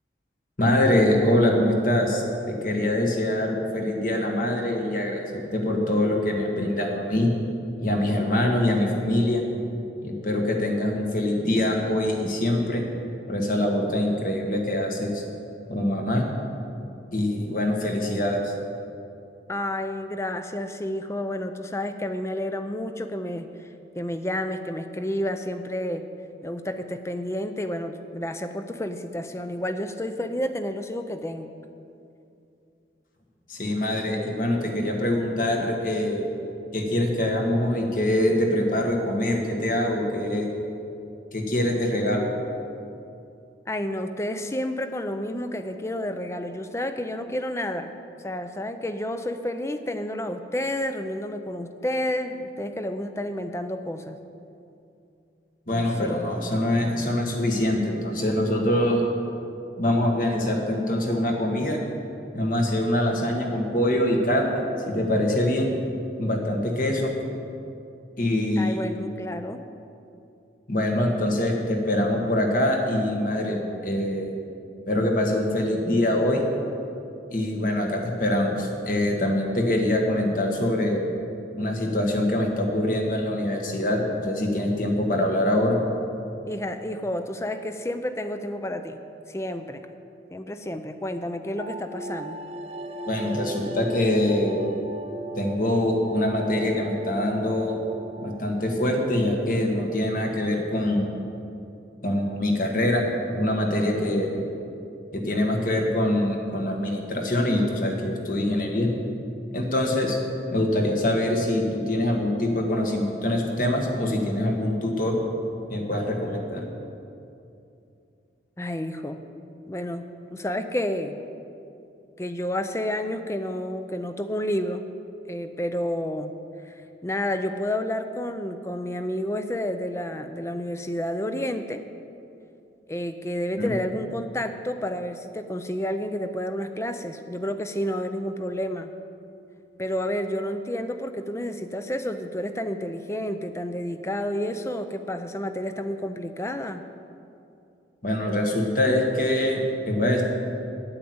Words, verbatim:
Madre, hola, ¿cómo estás? Te quería desear un feliz Día de la Madre y agradecerte por todo lo que me has brindado a mí y a mis hermanos y a mi familia. Y espero que tengas un feliz día hoy y siempre por esa labor tan increíble que haces como mamá. Y bueno, felicidades. Ay, gracias, hijo. Bueno, tú sabes que a mí me alegra mucho que me, que me llames, que me escribas. Siempre me gusta que estés pendiente y bueno, gracias por tu felicitación. Igual yo estoy feliz de tener los hijos que tengo. Sí, madre. Y bueno, te quería preguntar eh, qué quieres que hagamos hoy, qué te preparo de comer, qué te hago, qué, qué quieres de regalo. Ay, no, ustedes siempre con lo mismo que, que quiero de regalo. Yo saben que yo no quiero nada. O sea, saben que yo soy feliz teniéndolos a ustedes, reuniéndome con ustedes, ustedes que les gusta estar inventando cosas. Bueno, pero no, eso no es, eso no es suficiente. Entonces nosotros vamos a organizarte entonces una comida. Vamos a hacer una lasaña con pollo y carne, si te parece bien, con bastante queso. Ay, Y bueno, claro. bueno, entonces te esperamos por acá y madre, eh, espero que pases un feliz día hoy. Y bueno, acá te esperamos. Eh, también te quería comentar sobre una situación que me está ocurriendo en la universidad. No sé si tienes tiempo para hablar ahora. Hija, hijo, tú sabes que siempre tengo tiempo para ti. Siempre. Siempre, siempre. Cuéntame, ¿qué es lo que está pasando? Bueno, resulta que tengo una materia que me está dando bastante fuerte, ya que no tiene nada que ver con, con mi carrera. Es una materia que, que tiene más que ver con, con la administración y tú sabes que yo estudio ingeniería. Entonces, me gustaría saber si tú tienes algún tipo de conocimiento en esos temas o si tienes algún tutor que me puedas recomendar. Ay, hijo. Bueno, tú sabes que, que yo hace años que no, que no toco un libro, eh, pero nada, yo puedo hablar con, con mi amigo este de, de la, de la Universidad de Oriente, eh, que debe tener Mm. algún contacto para ver si te consigue alguien que te pueda dar unas clases. Yo creo que sí, no va a haber ningún problema. Pero a ver, yo no entiendo por qué tú necesitas eso, si tú eres tan inteligente, tan dedicado y eso, ¿qué pasa? Esa materia está muy complicada. Bueno, resulta es que, que, pues,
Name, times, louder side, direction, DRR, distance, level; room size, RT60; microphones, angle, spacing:
voice 1, 0.6-7.3 7.8-9.4 10.0-12.8 13.3-15.2 15.7-16.2 17.1-18.5 33.5-36.3 36.7-40.5 41.3-42.3 55.7-59.0 59.8-61.8 62.3-65.7 66.2-67.1 68.2-69.1 70.7-74.3 74.9-76.4 77.3-81.0 81.5-85.8 93.1-94.7 95.4-97.8 98.2-101.1 102.0-103.0 103.3-104.4 105.1-108.9 109.5-110.2 110.5-115.2 115.7-116.6 133.6-133.7 148.0-150.2, left 1 dB, 50° left, 1 dB, 1.7 m, -24 dB
voice 2, 19.5-23.7 24.0-26.1 26.4-31.5 43.7-47.9 48.2-54.2 55.7-56.2 68.6-69.6 86.5-89.0 89.3-89.9 90.3-92.4 118.6-119.2 119.7-121.2 122.2-124.9 125.3-126.3 126.6-131.8 132.9-138.9 139.8-146.8, left 1 dB, 15° left, 9 dB, 0.5 m, -30 dB
sound 1, 91.6-98.4, right 1 dB, 35° right, 0.7 m, -37 dB
9.5 x 8.8 x 7.9 m, 2.6 s
head